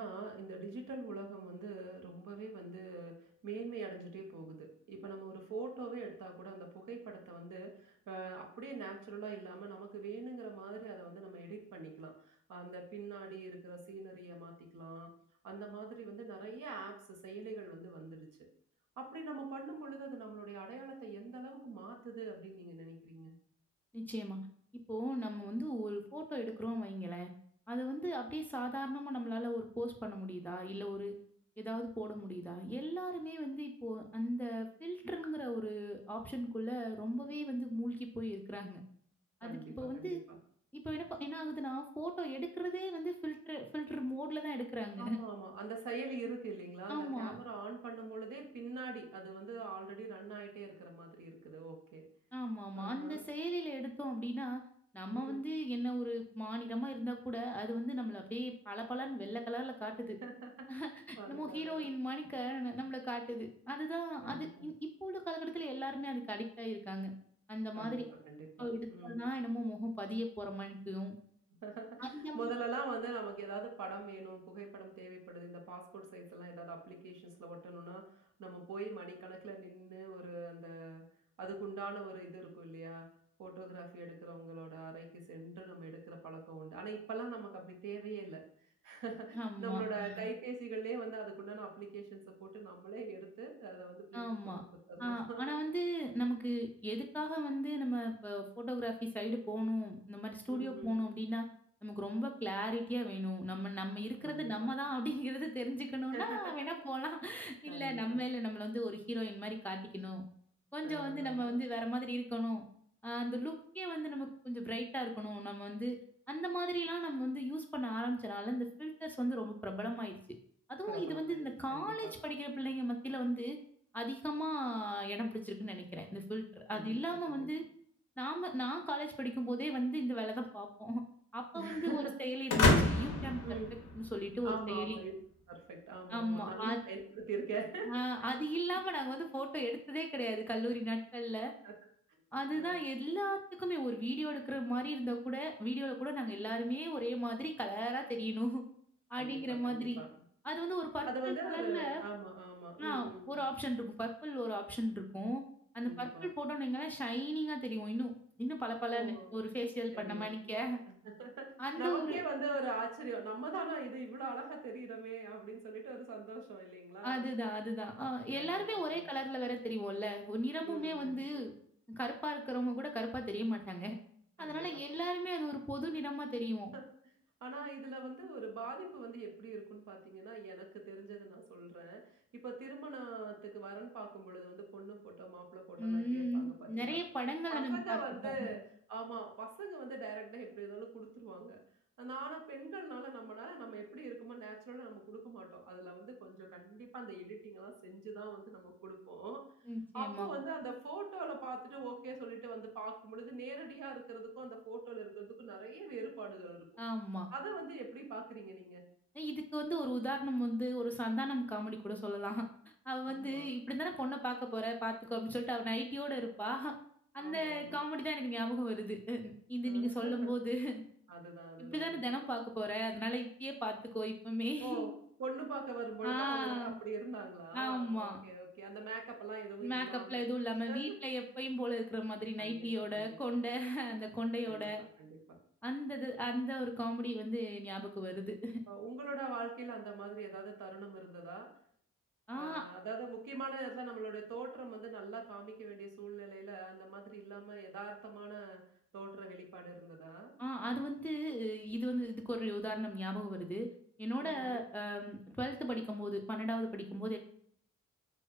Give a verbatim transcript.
இந்த டிஜிட்டல் உலகம் வந்து ரொம்பவே வந்து மேன்மை அடைஞ்சுட்டே போகுது. இப்ப நம்ம ஒரு ஃபோட்டோவே எடுத்தா கூட அந்த புகைப்படத்த வந்து அ அப்படியே நேச்சுரலா இல்லாம நமக்கு வேணுங்கிற மாதிரி அத வந்து நம்ம எடிட் பண்ணிக்கலாம். அந்த பின்னாடி இருக்கிற சீனரிய மாத்திக்கலாம். அந்த மாதிரி வந்து நெறைய ஆப்ஸ் செயலிகள் வந்து வந்துடுச்சு. அப்படி நம்ம பண்ணும் பொழுது அது நம்மளுடைய அடையாளத்த எந்த அளவுக்கு மாத்துது அப்படின்னு நீங்க நினைக்கிறீங்க? நிச்சயமா. இப்போ நம்ம வந்து ஒரு ஃபோட்டோ எடுக்கிறோம் வைங்களேன். அது வந்து அப்படியே சாதாரணமா நம்மளால ஒரு போஸ்ட் பண்ண முடியுதா? இல்ல ஒரு ஏதாவது போட முடியுதா? எல்லாருமே வந்து இப்போ அந்த ஃபில்டர்ங்கிற ஒரு ஆப்ஷனுக்குள்ள ரொம்பவே வந்து மூழ்கி போய் இருக்கிறாங்க. அதுக்கு இப்போ கண்டிப்பா, வந்து கண்டிப்பா. இப்போ என்ன ப என்ன ஆகுதுன்னா, ஃபோட்டோ எடுக்கிறதே வந்து ஃபில்டர் ஃபில்டர் மோட்ல தான் எடுக்குறாங்க. ஆமா, ஆமா. அந்த செயலி இருக்கு இல்லைங்களா? அந்த ஆமா. கேமரா ஆன் பண்ணும் பொழுதே பின்னாடி அது வந்து ஆல்ரெடி ரன் ஆயிட்டே இருக்கிற மாதிரி இருக்குது. ஓகே. ஆமாமா. ஆஹா. அந்த செயலில எடுத்தோம் அப்டின்னா, நம்ம ம். வந்து என்ன ஒரு மாநிறமா இருந்தா கூட, அது வந்து நம்மள அப்படியே பளபளன்னு வெள்ள கலர்ல காட்டுது. என்னமோ அதுதான், அதுதான். ஹீரோயின் மாணிக்க நம்மள காட்டுது. அதுதான் அது கண்டிப்பா. இ இப்போ உள்ள காலகட்டத்தில எல்லாருமே அதுக்கு அடிக்ட் ஆகியிருக்காங்க. அந்த மாதிரி கண்டிப்பா, கண்டிப்பா. ஃபோட்டோ ம். எடுத்தோம்னா, என்னமோ முகம் பதிய போற மாணிக்கும். அந்த மாதிரி முதல்லலாம் வந்து நமக்கு ஏதாவது படம் வேணும், புகைப்படம் தேவைப்படுது. இந்த பாஸ்போர்ட் சைஸ் எல்லாம் ஏதாவது அப்ளிகேஷன்ஸ்ல ஒட்டணும்னா, நம்ம போய் மணிக்கணக்குல நின்னு ஒரு அந்த அதுக்குண்டான ஒரு இது இருக்கும் இல்லையா? ஃபோட்டோகிராஃபி எடுக்கிறவங்களோட அறைக்கு சென்று நம்ம எடுக்கிற பழக்கம் உண்டு. ஆனா இப்பலாம் நமக்கு அப்படி தேவையே இல்ல. ஆமா, நம்மளோட கைபேசிகள்லயே வந்து அதுக்குண்டான அப்ளிகேஷன்ஸ போட்டு நம்மளே எடுத்து அத வந்து பிரிண்ட் ஆமா. போட்டு ஆ குடுத்துர்றோம். ஆனா வந்து நமக்கு எதுக்காக வந்து நம்ம இப்ப ஃபோட்டோகிராஃபி சைடு போணும், இந்த மாரி ம், ஸ்டூடியோ போணும் ம். அப்டின்னா, நமக்கு ரொம்ப கிளாரிட்டியா வேணும். நம்ம நம்ம இருக்கிறது கண்டிப்பா. நம்ம தான் அப்டிங்கிறது தெரிஞ்சுக்கணும்னா வேணா போலாம். இல்ல கண்டிப்பா. நம்ம இல்ல நம்மள வந்து ஒரு ஹீரோயின் மாரி காட்டிக்கணும். கொஞ்சம் வந்து நம்ம ஆஹஹ. வந்து வேற மாதிரி இருக்கணும். அ அந்த லுக்கே வந்து நமக்கு கொஞ்சம் பிரைட்டா இருக்கணும். நம்ம வந்து அந்த மாதிரிலாம் நம்ம வந்து யூஸ் பண்ண ஆரம்பிச்சனால, இந்த ஃபில்டர்ஸ் வந்து ரொம்ப பிரபலமாயிருச்சு. அதுவும் இது வந்து இந்த பிரபலமாயிடுச்சு. கண்டிப்பா. காலேஜ் படிக்கிற பிள்ளைங்க மத்தியில வந்து அதிகமா இடம் பிடிச்சிருக்குன்னு நெனைக்கிறேன். இந்த ஃபில்டர். அது கண்டிப்பா, இல்லாம வந்து கண்டிப்பா. நாம நான் காலேஜ் படிக்கும்போதே வந்து இந்த வேல தான் பார்ப்போம். அப்ப வந்து ஒரு செயலி இருந்துச்சு. யூ கேன் ம். பெர்ஃபெக்ட்ன்னு சொல்லிட்டு ஒரு ஆமா, செயலி. ஆமா. பெர்ஃபெக்ட். ஆமாமா. ஆமா. நானும் அது பயன்படுத்தியிருக்கேன். அ அது இல்லாம நாங்க வந்து ஃபோட்டோ எடுத்ததே கிடையாது கல்லூரி நாட்கள்ல. அதுதான் அ. எல்லாத்துக்குமே ஒரு வீடியோ எடுக்கிற மாரி இருந்தா கூட, வீடியோல கூட நாங்க எல்லாருமே ஒரே மாதிரி கலரா தெரியணும். அப்படிங்கிற கண்டிப்பா, மாதிரி. கண்டிப்பா. அது வந்து ஒரு அது பர்பிள் வந்து ஒரு கலர்ல ஆமா, ஆமா. ஆ ம், ம், ஒரு ம். ஆப்ஷன் இருக்கும். பர்பிள் ஒரு ஆப்ஷன் இருக்கும். அந்த கண்டிப்பா. பர்பிள் போட்டோம்னு வைங்களேன், ஷைனிங்கா தெரியும் இன்னும். இன்னும் ஓ! பளபளன்னு ஒரு ஃபேஷியல் பண்ண தெரியும். மாணிக்க. அந்த ஒரு நமக்கே வந்து ஒரு ஆச்சரியம். நம்ம தானா இது இவ்ளோ அழகா தெரியிறோமே! அப்படின்னு சொல்லிட்டு ஒரு சந்தோஷம் இல்லைங்களா? அதுதான், அதுதான். அ எல்லாருமே கண்டிப்பா, ஒரே கண்டிப்பா. கலர்ல வேற தெரிவோம்ல. ஒரு ம், நிறமுமே வந்து ம். கருப்பா இருக்கிறவங்க கூட கருப்பா தெரிய மாட்டாங்க. அதனால கண்டிப்பா. எல்லாருமே அது ஒரு பொது நிறமா தெரியும். ஆனா, இதுல வந்து ஒரு பாதிப்பு வந்து எப்படி இருக்கும்ன்னு பார்த்தீங்கன்னா, எனக்கு தெரிஞ்சத நான் சொல்றேன். இப்ப திருமணத்துக்கு வரன் பார்க்கும் பொழுது வந்து பொண்ணு ஃபோட்டோ, மாப்பிள ஃபோட்டோலாம் ம். கேட்பாங்க பார்த்தீங்களா? நெறைய படங்கள்ல நம்ம பசங்க வந்து பார்த்துருப்போம். ஆமா. பசங்க வந்து டைரக்ட்டா எப்படி இருந்தாலும் குடுத்துருவாங்க. ஆனா பெண்கள்னால நம்மனால நம்ம எப்படி இருக்கோமோ நேச்சுரலா நம்ம குடுக்க மாட்டோம். அதுல வந்து கொஞ்சம் கண்டிப்பா அந்த எடிட்டிங்லாம் செஞ்சு தான் வந்து நம்ம குடுப்போம். அப்போ நிச்சயமா. வந்து அந்த ஃபோட்டோல பார்த்துட்டு ஓகே சொல்லிட்டு வந்து பார்க்கும்பொழுது, நேரடியா இருக்கிறதுக்கும், அந்த ஃபோட்டோல இருக்கிறதுக்கும் நெறைய வேறுபாடுகள் இருக்கும். ஆமா. அத வந்து எப்படி பார்க்குறீங்க நீங்க? இதுக்கு வந்து ஒரு உதாரணம் வந்து ஒரு சந்தானம் காமெடி கூட சொல்லலாம். அவ வந்து ஆமா. "இப்படி தானே பொண்ண பார்க்க போற, பார்த்துக்கோ" அப்படின்னு சொல்லிட்டு அவ நைட்டியோட இருப்பா. அந்த ஆமா, ஆமா. காமெடி தான் எனக்கு ஞாபகம் வருது. அ இது நீங்க சொல்லும்போது. அதுதான், "இப்படி அதுதான். தானே தினம் பார்க்க போற, அதனால இப்படியே பார்த்துக்கோ இப்பமே." ஓ! பொண்ணு பார்க்க வரும்பொழுது அவங்க வந்து ஆ. அப்படி இருந்தாங்களா? ஆமா. Okay, okay. அந்த மேக்கப்லாம் எதுவும் இல்லாம. மேக்கப்லாம் எதுவும் இல்லாம வீட்ல எப்பயும் போல இருக்கிற மாதிரி கண்டிப்பா, நைட்டியோட, கண்டிப்பா. கொண்ட அந்த கொண்டையோட கண்டிப்பா, கண்டிப்பா. அந்த இது அந்த ஒரு காமெடி வந்து ஞாபகம் வருது. அ உங்களோட வாழ்க்கையில அந்த மாதிரி ஏதாவது தருணம் இருந்ததா? ஆ அ அதாவது முக்கியமான இடத்துல நம்மளுடைய தோற்றம் வந்து நல்லா காமிக்க வேண்டிய சூழ்நிலையில, அந்த மாதிரி இல்லாம எதார்த்தமான தோற்ற வெளிப்பாடு இருந்ததா? ஆ அது வந்து இது வந்து இதுக்கு ஒரு உதாரணம் ஞாபகம் வருது. என்னோட ம்ஹ்ம். அ பன்னிரண்டாவது படிக்கும்போது பன்னிரண்டாவது படிக்கும்போது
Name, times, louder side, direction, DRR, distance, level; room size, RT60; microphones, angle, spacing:
voice 1, 0.0-15.1 15.4-18.5 19.0-23.3 39.4-40.4 45.0-52.0 52.8-53.2 55.1-55.4 60.2-60.9 61.2-61.9 64.2-64.7 67.7-69.2 71.6-81.0 81.4-83.1 83.4-88.4 88.8-95.4 100.5-101.0 104.2-104.7 106.1-106.7 107.7-108.2 110.8-111.6 120.9-121.4 121.7-122.2 126.7-127.7 131.5-132.2 133.4-133.7 134.4-135.1 135.5-137.9 138.2-138.4 141.6-141.7 142.5-142.8 149.2-150.2 151.0-153.5 155.8-156.3 158.9-159.3 159.9-167.4 168.3-169.1 170.6-171.3 174.4-174.8 176.7-176.8 177.4-187.0 187.5-188.6 188.9-191.6 192.0-199.4 199.9-206.7 207.3-208.9 213.1-213.5 217.2-217.8 219.6-220.3 221.1-222.2 224.6-224.9 225.2-230.2 230.7-231.0 232.4-233.2 234.4-234.7 235.0-235.4 238.7-241.5 242.3-248.6 248.9-250.3 254.2-254.7, right 4 dB, 90° right, 3 dB, 0.5 m, -44 dB
voice 2, 23.9-24.4 24.9-27.3 27.7-31.1 31.6-38.8 39.4-40.2 40.7-45.2 46.9-47.4 52.3-54.6 54.9-60.2 60.7-67.1 67.5-68.0 68.6-71.2 72.0-72.5 89.3-90.2 94.1-94.6 95.0-101.4 101.8-110.2 110.7-112.6 113.0-116.0 116.3-120.2 120.7-123.6 123.9-127.7 128.2-131.0 131.3-133.4 134.0-135.0 136.1-136.8 137.9-141.5 142.3-148.6 149.1-150.0 150.4-152.0 152.8-155.4 155.7-158.1 158.4-160.8 161.6-162.2 167.0-171.5 171.9-174.0 174.4-176.7 185.8-188.5 199.7-200.3 206.8-207.3 209.1-212.5 212.9-216.8 217.1-220.8 221.6-225.0 226.0-226.7 227.5-228.2 229.6-234.8 235.6-238.6 242.3-242.6 250.4-253.7 254.0-257.2, equal, 5° left, 2 dB, 0.3 m, -38 dB
sound 1, 132.5-134.4, left 2 dB, 75° left, 0.5 m, -29 dB
2.7 x 2.0 x 2.2 m, 0.63 s
cardioid pair, 55°, 30 cm